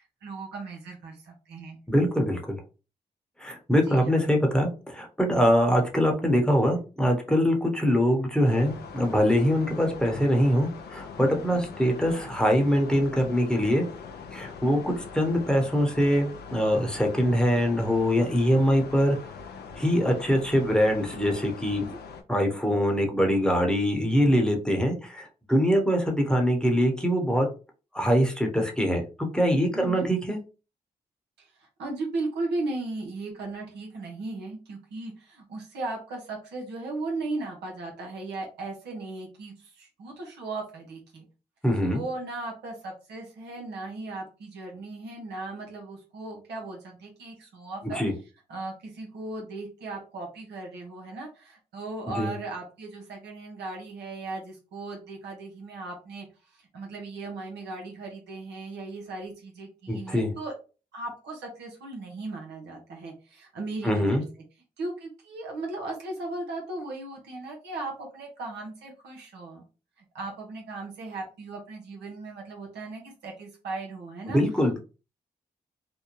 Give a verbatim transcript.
लोगों का मेज़र कर सकते हैं। बिल्कुल, बिल्कुल। बिल्कुल, जी आपने हाँ। सही बताया। बट अ, आजकल आपने देखा होगा, आजकल कुछ लोग जो हैं, अ, भले ही उनके पास पैसे नहीं हों, बट अपना स्टेटस हाई मेंटेन करने के लिए वो कुछ चंद पैसों से अ, सेकंड हैंड हो या ईएमआई पर ही अच्छे-अच्छे ब्रांड्स जैसे कि आईफ़ोन, एक बड़ी गाड़ी, ये ले लेते हैं, दुनिया को ऐसा दिखाने के लिए कि वो बहुत हाई स्टेटस के हैं। तो क्या ये हुँ, करना हुँ। ठीक है? अ, जी, बिल्कुल भी नहीं, ये करना ठीक नहीं है क्योंकि उससे आपका सक्सेस जो है वो नहीं नापा जाता है या ऐसे नहीं है कि श वो तो शो ऑफ है देखिए। हुँ, हुँ। वो ना आपका सक्सेस है, ना ही आपकी जर्नी है, ना मतलब उसको क्या बोल सकते हैं कि एक शो ऑफ है। जी, अ, किसी को देख के आप कॉपी कर रहे हो, है ना? तो जी। और आपके जो सेकंड हैंड गाड़ी है या जिसको देखा-देखी में आपने मतलब ईएमआई में गाड़ी खरीदे हैं या ये सारी चीज़ें की है, जी। तो आपको सक्सेसफुल नहीं माना जाता है अ, मेरी हुँ, तरफ हुँ। से। क्यों? क्योंकि मतलब असली सफलता तो वही होती है ना कि आप अपने काम से खुश हो। आप अपने काम से हैप्पी हो, अपने जीवन में मतलब होता है ना कि सैटिस्फाइड हो, है ना? बिल्कुल।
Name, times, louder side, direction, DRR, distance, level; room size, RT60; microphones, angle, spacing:
voice 1, 0.2-1.8 3.9-4.1 11.4-11.6 21.8-22.0 29.7-30.1 31.4-41.2 41.9-48.0 48.5-56.3 56.5-60.5 60.9-64.2 64.8-69.6 70.1-74.4, right 2 dB, 85° right, 0 dB, 0.8 m, -37 dB
voice 2, 1.9-2.6 3.4-13.9 14.3-19.2 19.8-21.9 22.3-27.5 27.9-30.4 41.6-42.0 47.9-48.1 52.1-52.3 59.9-60.3 63.8-64.2 74.3-74.8, equal, 5° left, 2 dB, 0.9 m, -23 dB
sound 1, 8.4-22.2, left 5 dB, 70° left, 0.5 m, -42 dB
2.6 x 2.1 x 3.0 m, 0.33 s
supercardioid pair, 45°, 17 cm